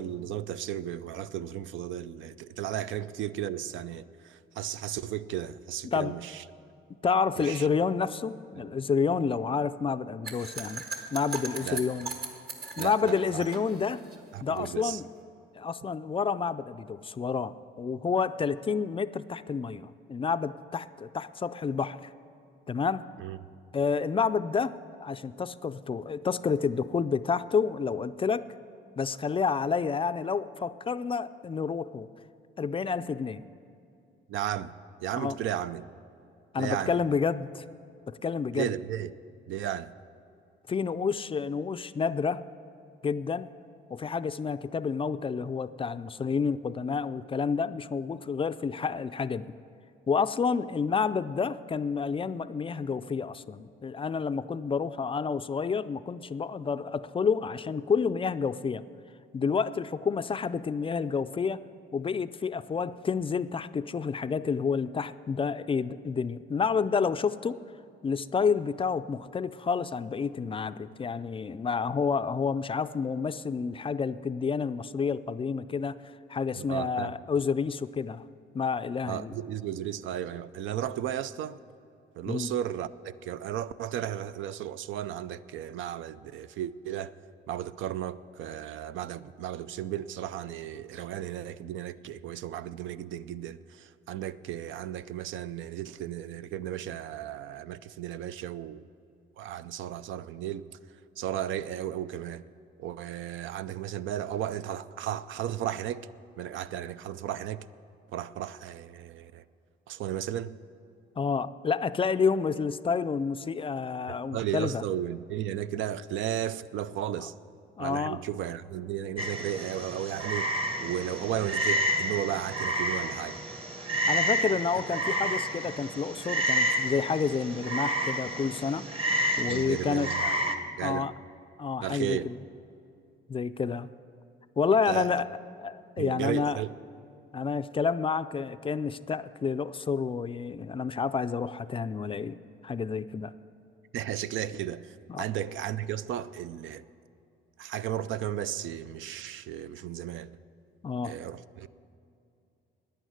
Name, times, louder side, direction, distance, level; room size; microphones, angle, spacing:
voice 1, 0.0-6.4 7.4-7.7 11.6-11.8 12.8-13.5 14.3-15.0 23.2-23.4 34.3-34.7 35.0-35.9 36.6-37.0 38.5-39.1 39.5-39.9 76.6-77.1 79.1-81.6 82.2-87.1 87.5-98.8 99.4-100.7 101.2-102.4 102.8-106.1 106.4-107.7 108.1-109.4 109.9-110.6 114.1-117.3 117.8-120.5 120.8-123.4 129.5-130.4 130.8-131.1 131.8-132.3 134.9-135.1 136.0-136.7 143.9-146.8 147.6-150.3 151.0-151.7, right 11 dB, 75° right, 0.4 m, -34 dB
voice 2, 5.8-6.1 7.0-10.8 11.1-12.1 12.8-14.0 14.4-15.1 15.5-22.1 22.7-23.1 23.7-28.5 29.0-32.1 32.6-33.4 35.1-35.4 36.5-37.7 38.1-38.7 40.7-42.4 43.0-43.5 43.9-49.5 50.1-58.8 59.3-61.6 61.9-67.6 68.0-76.0 76.3-78.2 78.5-79.3 82.3-82.5 111.2-114.8 117.8-118.2 124.1-128.9 129.4-130.1 130.8-131.1 131.6-132.3 133.3-133.9 134.6-135.3 135.6-136.6 137.3-142.4 142.6-143.3 145.1-145.2 150.8-151.1, left 5 dB, 25° left, 0.3 m, -29 dB
sound 1, 10.2-14.7, right 4 dB, 50° right, 1.8 m, -38 dB
Frog, 119.2-130.5, equal, 30° right, 1.1 m, -30 dB
10.0 x 9.0 x 9.4 m
cardioid pair, 90°, 20 cm